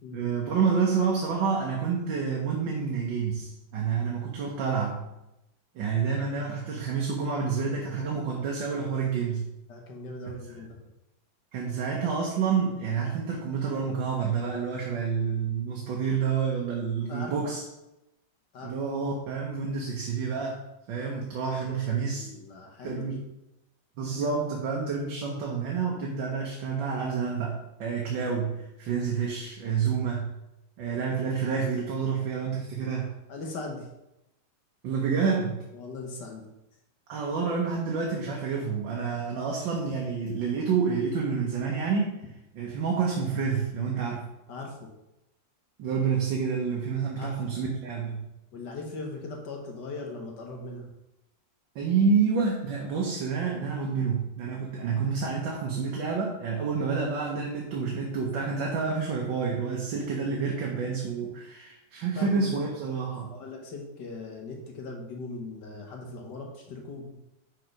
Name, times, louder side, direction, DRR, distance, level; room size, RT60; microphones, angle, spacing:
voice 1, 0.1-5.1 5.7-9.5 11.5-17.6 18.6-20.6 20.9-22.3 22.8-23.2 24.0-30.3 30.8-33.1 34.8-35.6 37.1-42.2 42.5-44.3 45.8-48.3 51.7-63.3, right 5 dB, 70° right, -1 dB, 1.7 m, -28 dB
voice 2, 9.7-10.8 17.1-17.6 18.5-18.7 21.4-23.2 33.3-33.9 35.7-36.5 44.5-44.9 47.2-47.4 48.5-50.9 62.2-62.6 63.3-67.1, left 3 dB, 65° left, 1 dB, 1.7 m, -39 dB
6.1 x 4.6 x 5.2 m, 0.90 s
omnidirectional pair, 2.1 m